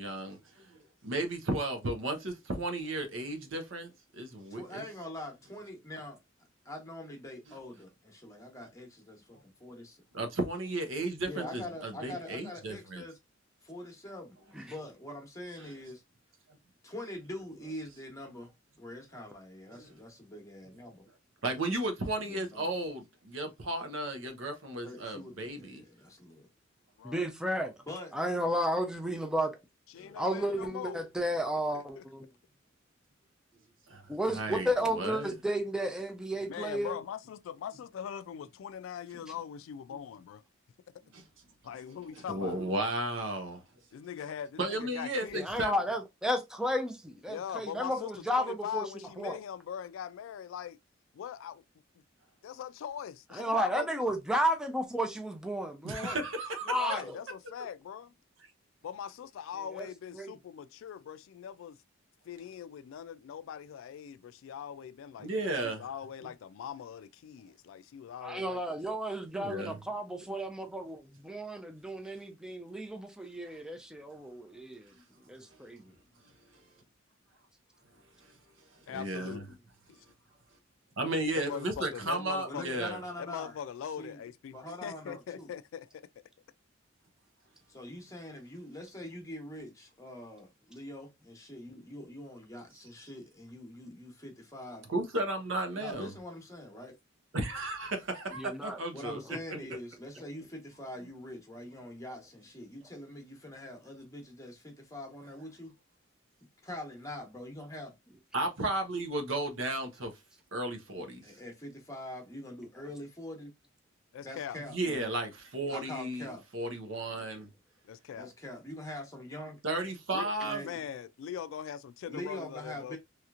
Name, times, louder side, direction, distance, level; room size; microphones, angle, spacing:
voice 1, 0.0-0.8 1.0-4.8 10.1-13.0 19.8-19.9 21.4-25.8 34.3-35.3 41.1-41.2 42.1-43.6 44.6-45.7 55.8-56.9 65.2-65.8 69.3-69.8 78.2-78.3 78.9-79.4 81.0-83.0 94.9-96.1 97.3-99.2 108.3-110.1 110.5-111.3 114.6-116.3 116.5-117.5 119.6-120.6, right 2 dB, 75° right, 0.9 m, -34 dB
voice 2, 4.5-6.2 6.6-10.0 11.2-13.2 13.6-14.4 14.6-16.0 16.8-18.5 18.8-21.0 22.2-22.7 24.8-26.5 27.9-28.1 30.0-30.2 82.5-83.5 84.0-84.2 84.5-85.5 87.7-94.8 95.8-96.9 98.9-105.7 106.6-107.9 111.2-113.5 114.2-115.2 115.7-116.4 118.2-119.6 120.4-120.8 122.1-123.0, left 1 dB, 15° left, 1.0 m, -44 dB
voice 3, 27.0-27.7 28.1-29.6 30.2-32.3 34.1-37.0 45.3-49.4 53.3-56.2 56.7-57.2 59.8-59.9 60.1-60.3 68.2-74.9 75.3-75.9 98.4-98.8 99.3-99.7, equal, 5° right, 0.5 m, -33 dB
voice 4, 29.9-31.0 31.7-32.1 36.5-40.4 41.6-42.6 43.9-45.5 47.3-50.8 51.1-51.6 52.4-54.1 56.7-58.1 58.8-61.8 62.3-69.0 78.9-79.6 81.3-82.8 83.2-84.6 84.8-85.8 114.1-114.6 118.1-118.3 120.1-120.3 120.6-123.0, left 8 dB, 75° left, 0.3 m, -41 dB
3.2 x 2.9 x 2.4 m
head